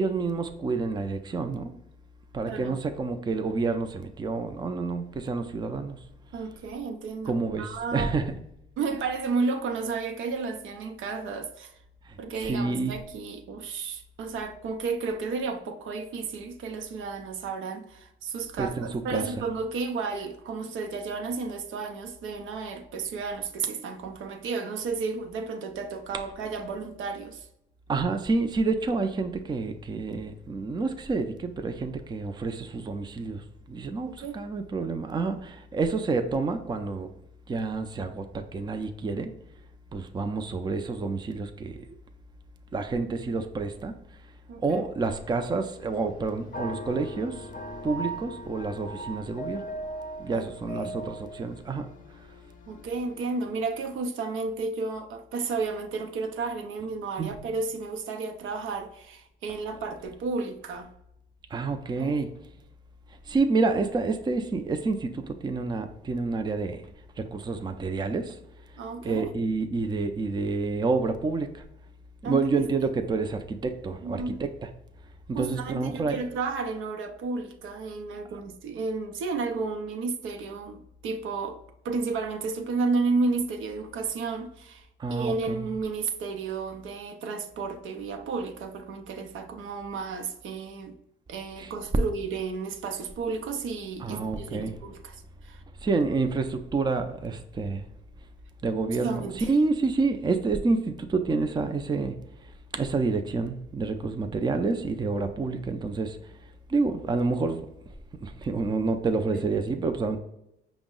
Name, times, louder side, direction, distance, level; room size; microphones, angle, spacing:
voice 1, 0.0-1.7 2.3-6.0 7.3-8.4 12.1-12.2 12.4-13.0 18.6-19.2 27.9-37.1 37.5-39.3 39.9-41.9 42.7-44.0 44.6-47.5 47.8-49.6 50.2-51.9 57.2-57.4 61.5-62.3 63.3-66.8 67.2-68.4 69.0-71.6 72.2-74.7 75.3-76.2 85.0-85.7 91.6-91.7 94.0-94.7 95.8-97.8 98.6-102.2 102.7-106.2 106.7-107.7 108.1-110.2, right 3 dB, 20° right, 0.4 m, -28 dB
voice 2, 2.5-2.8 6.3-8.3 8.8-11.8 12.2-27.5 34.0-34.4 44.5-44.8 50.3-50.9 52.7-60.9 62.0-62.2 68.8-69.3 72.2-72.7 74.0-74.4 75.3-81.6 81.8-90.9 91.3-95.6 98.9-99.5 104.6-104.8 109.3-109.4, right 4 dB, 80° right, 0.5 m, -32 dB
sound 1, 45.0-54.0, right 1 dB, 45° left, 0.6 m, -40 dB
5.1 x 2.0 x 3.7 m
cardioid pair, 90°, 20 cm